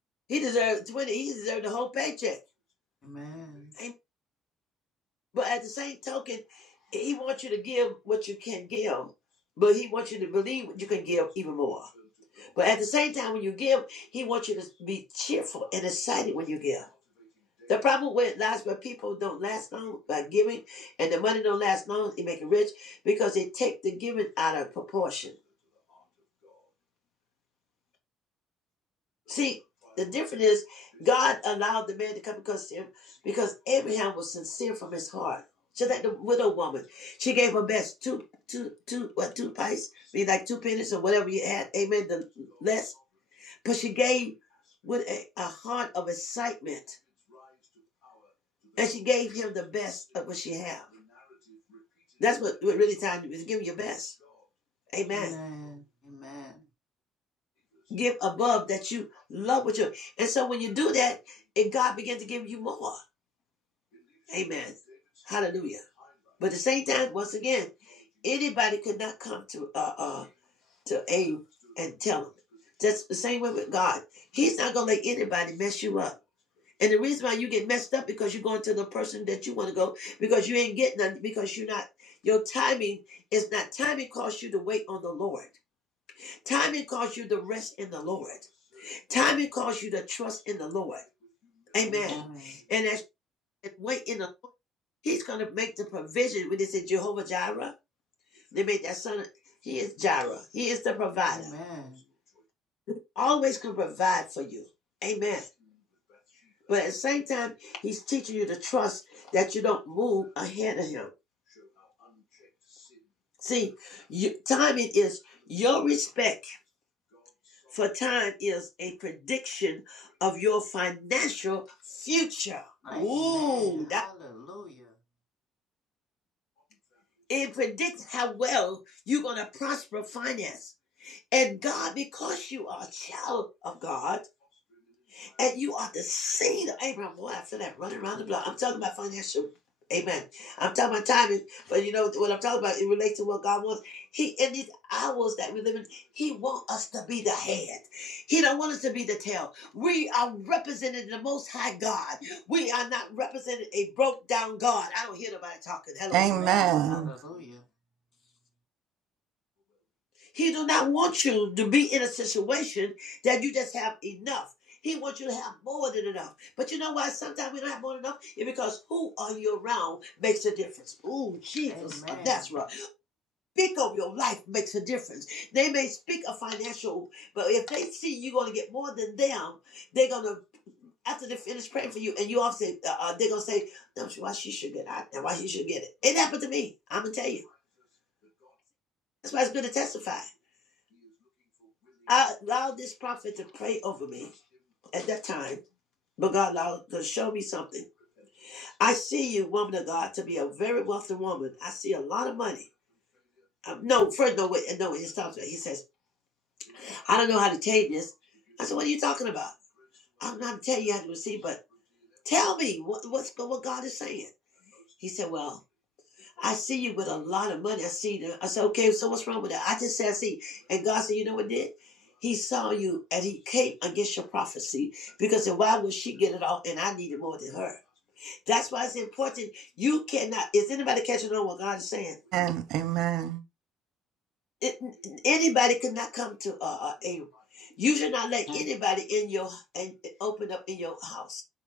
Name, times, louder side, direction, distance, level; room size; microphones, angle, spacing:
voice 1, 0.3-2.4 3.8-3.9 5.3-6.6 6.9-9.1 9.6-12.0 12.4-16.9 17.6-25.3 29.3-29.6 29.8-32.9 33.2-35.4 35.8-38.2 38.5-42.9 43.4-44.3 44.8-47.0 47.3-47.5 48.7-50.9 51.1-51.6 52.2-54.1 54.9-55.3 57.9-63.0 64.3-64.7 65.3-66.1 66.4-70.3 70.9-71.4 71.6-72.3 72.8-74.0 74.3-76.1 76.8-85.5 86.2-88.4 88.7-91.0 91.7-93.0 93.8-94.3 95.0-97.7 98.5-99.3 99.6-101.5 103.2-104.6 105.0-105.5 106.7-111.1 113.4-116.6 117.7-121.6 121.9-122.7 122.9-124.0 127.3-128.8 129.1-130.7 131.0-134.2 135.1-139.4 139.9-156.6 160.3-164.4 164.8-170.7 171.0-172.9 173.6-180.4 181.0-187.4 189.2-190.3 192.1-194.3 194.9-195.6 196.2-197.8 198.4-202.6 203.6-205.8 206.7-208.1 208.6-209.5 210.2-211.6 212.3-214.3 215.0-215.6 216.2-221.7 222.2-227.8 228.2-232.2 234.6-237.3 237.5-241.4, left 4 dB, 80° left, 2.4 m, -29 dB
voice 2, 3.0-3.8 55.1-56.7 91.8-92.6 101.3-102.1 122.8-125.0 156.3-157.7 158.2-158.3 171.7-172.5, left 2 dB, 45° left, 4.2 m, -43 dB
voice 3, 156.1-157.1 232.3-233.4, right 11 dB, 85° right, 1.0 m, -25 dB
7.2 x 4.5 x 3.7 m
cardioid pair, 175°, 0 cm